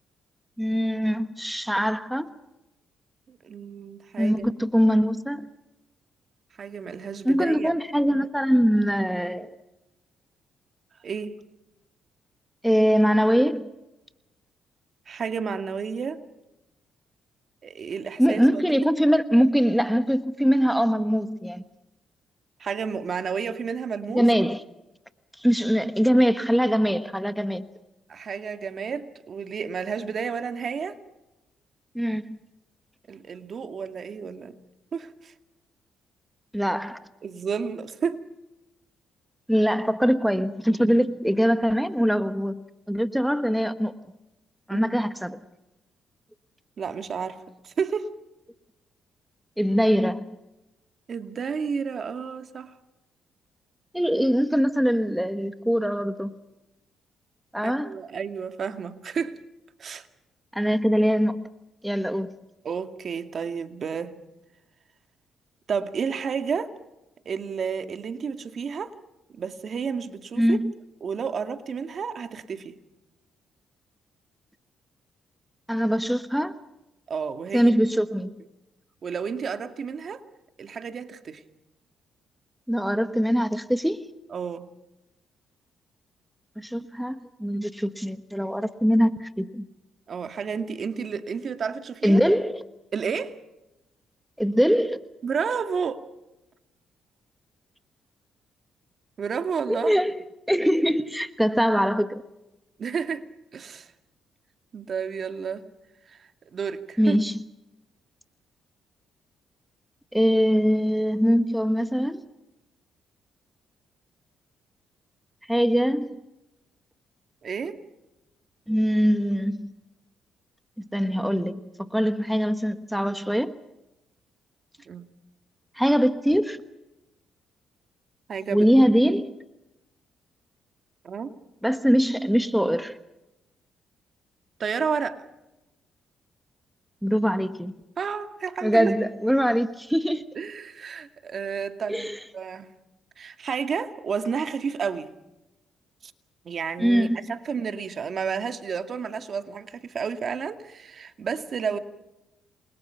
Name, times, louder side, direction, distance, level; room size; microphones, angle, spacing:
voice 1, 0.6-2.3 4.2-5.5 7.2-9.5 12.6-13.7 18.2-21.6 24.1-24.6 25.4-27.6 31.9-32.4 36.5-37.0 39.5-42.6 42.9-44.0 44.7-45.4 49.6-50.4 53.9-56.3 57.5-57.9 60.5-61.5 61.8-62.3 70.4-70.7 75.7-76.5 77.5-78.3 82.7-84.1 86.6-89.7 92.0-92.7 94.4-95.0 99.7-102.2 107.0-107.4 110.1-112.2 115.5-116.2 118.7-119.7 120.8-121.6 121.9-123.5 125.8-126.6 128.5-129.3 131.6-133.0 137.0-137.7 138.6-140.2 141.9-142.2 146.8-147.2, equal, ahead, 1.2 m, -22 dB
voice 2, 3.3-4.4 6.6-7.7 11.0-11.4 15.1-16.2 17.6-18.6 22.6-24.3 28.1-31.0 33.1-34.6 34.9-35.3 37.2-38.2 44.7-44.9 46.8-48.2 51.1-52.7 57.6-59.4 59.8-60.1 62.6-64.1 65.7-66.7 67.3-68.9 69.3-70.6 71.0-72.8 77.1-77.7 79.0-80.2 80.6-81.4 84.3-84.7 90.1-92.2 92.9-93.3 95.2-96.0 99.2-100.0 102.8-103.2 103.5-103.9 104.7-105.7 106.1-107.2 117.4-117.8 124.9-125.1 128.3-128.7 131.0-131.3 134.6-135.2 138.0-138.9 140.4-142.1 142.3-142.7 143.2-145.1 146.0-146.1 146.5-151.8, right 6 dB, 50° right, 2.1 m, -31 dB
28.5 x 24.0 x 5.8 m
cardioid pair, 90°, 0 cm